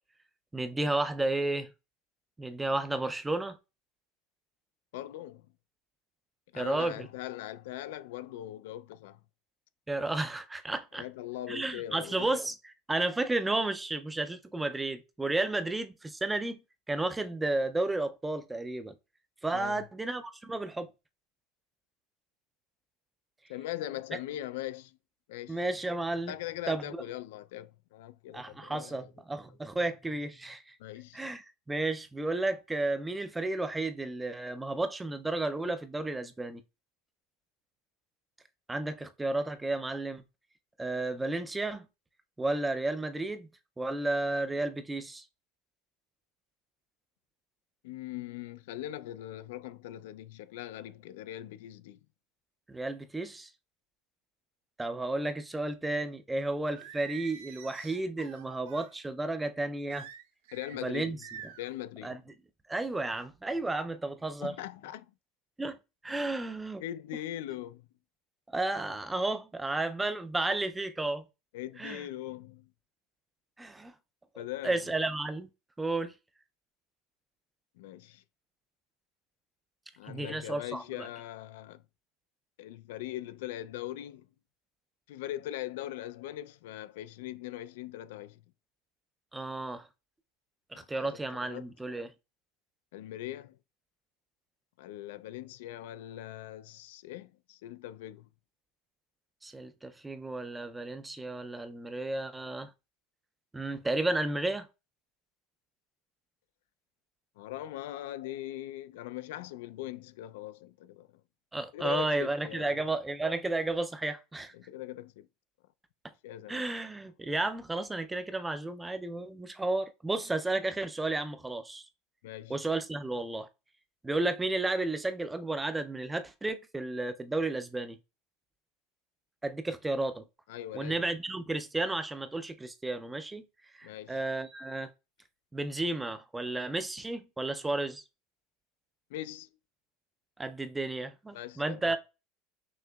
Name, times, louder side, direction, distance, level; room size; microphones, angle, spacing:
voice 1, 0.5-1.7 2.4-3.6 6.5-7.1 9.9-11.0 11.5-16.6 16.9-18.9 19.4-20.9 25.5-26.3 26.7-27.0 28.3-30.8 31.1-36.6 38.7-40.2 40.8-41.9 42.4-43.5 43.8-45.2 52.7-53.5 54.8-60.1 60.8-61.2 62.0-62.2 62.7-64.5 65.6-65.8 66.0-66.8 68.5-71.2 71.8-72.1 73.6-73.9 74.6-75.5 75.8-76.1 80.1-81.1 89.3-89.9 90.7-92.1 99.4-102.7 103.5-104.7 111.5-114.5 116.5-121.8 122.5-123.5 124.0-128.0 129.4-130.2 130.7-133.4 133.8-134.9 135.5-138.0 140.4-142.0, right 2 dB, 5° right, 0.3 m, -32 dB
voice 2, 4.9-5.5 6.5-9.2 10.9-12.3 19.5-19.8 23.5-25.0 25.3-25.6 26.3-29.1 30.8-31.2 47.8-52.0 60.5-61.2 61.6-62.2 64.4-65.1 66.2-66.3 66.8-67.9 71.5-72.7 74.4-74.9 77.8-78.2 80.0-81.8 82.6-84.3 85.1-88.4 90.7-91.7 92.9-93.6 94.8-98.3 107.4-111.1 111.7-112.8 114.5-115.3 116.2-116.6 122.2-122.6 130.5-131.0 133.8-134.2 139.1-139.5 141.3-142.0, left 14 dB, 90° left, 0.3 m, -41 dB
Singing, 56.8-58.9 59.9-60.8 61.2-61.7, right 9 dB, 90° right, 0.7 m, -47 dB
6.2 x 2.8 x 2.2 m
cardioid pair, 170°, 0 cm